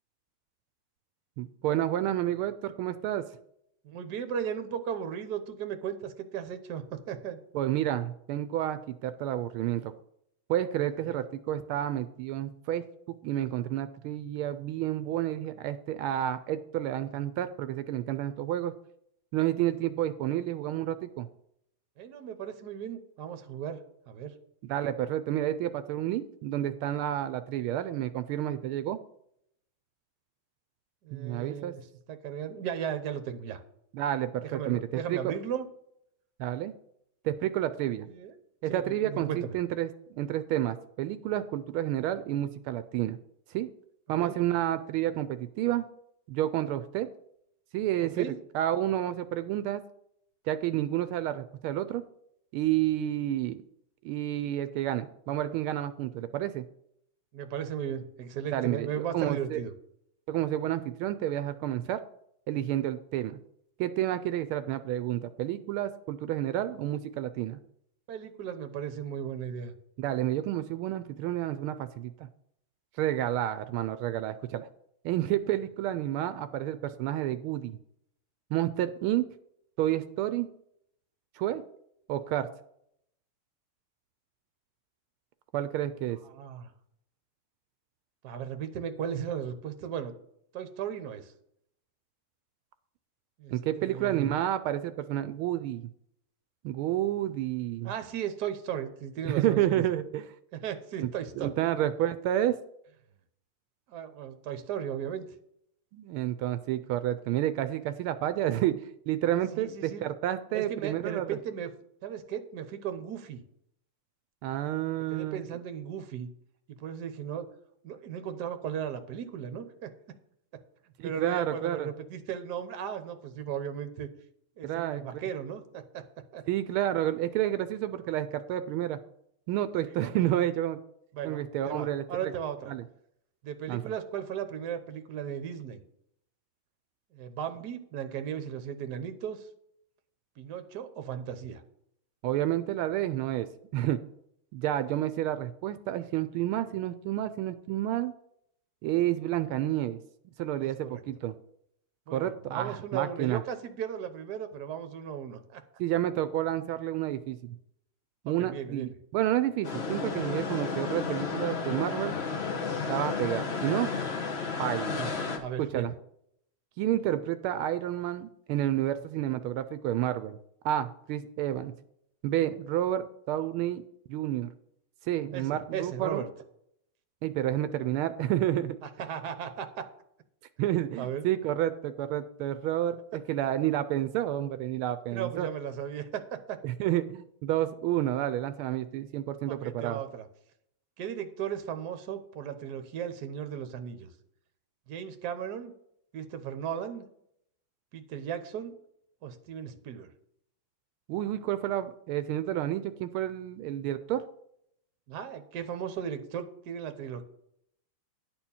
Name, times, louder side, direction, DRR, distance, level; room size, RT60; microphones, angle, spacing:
voice 1, 1.4-3.3 7.5-9.9 10.5-18.7 19.3-21.3 24.7-29.0 31.1-31.7 33.9-35.3 36.4-36.7 37.2-38.1 38.6-43.2 43.5-43.7 44.1-45.9 46.3-47.1 47.7-49.8 50.5-52.0 52.5-53.6 54.0-56.6 58.5-59.6 60.3-62.0 62.5-63.4 63.8-67.6 70.0-72.3 73.0-74.7 75.0-77.8 78.5-79.3 79.8-80.5 81.4-81.6 82.1-82.5 85.5-86.2 93.5-95.9 96.6-97.9 99.2-100.3 101.0-101.1 101.4-102.6 105.9-111.4 114.4-115.6 121.0-121.9 124.6-125.0 126.5-129.0 129.5-130.8 131.2-132.3 132.7-132.8 133.7-133.8 142.2-144.0 144.5-148.1 148.8-150.0 150.4-151.3 152.1-153.4 155.8-157.5 158.2-162.2 162.9-163.9 164.6-165.1 165.6-165.9 166.8-170.4 170.6-171.7 172.2-173.8 174.1-174.5 175.1-176.2 177.2-178.8 180.6-185.5 186.6-190.0 201.1-204.2, right 13 dB, 80° right, 12 dB, 1.4 m, -30 dB
voice 2, 3.8-7.4 11.0-11.2 22.0-23.8 24.1-24.3 31.0-31.8 32.1-33.6 34.4-35.7 38.0-38.3 38.7-39.5 44.2-44.4 48.2-48.4 57.3-59.7 68.1-69.7 86.2-86.7 88.2-90.1 90.5-91.3 93.4-94.4 97.8-99.9 100.5-101.5 103.9-105.3 109.5-110.1 110.5-111.7 112.0-113.4 114.9-116.3 116.7-117.5 117.8-119.9 121.0-124.1 124.6-126.0 126.3-126.4 129.9-130.2 131.1-131.4 131.7-132.7 133.4-135.8 137.1-139.5 140.4-141.6 150.6-151.0 152.1-155.6 158.4-158.9 164.7-165.9 175.3-176.3 178.8-179.9 181.0-181.2 185.1-186.6 189.5-190.3 191.0-194.1 194.9-195.7 196.1-197.1 197.9-198.7 199.2-200.1 205.1-207.2, right 8 dB, 60° right, 8 dB, 1.3 m, -36 dB
sound 1, 159.6-165.4, left 4 dB, 35° left, 1.2 m, -32 dB
10.5 x 4.4 x 7.1 m, 0.73 s
omnidirectional pair, 2.3 m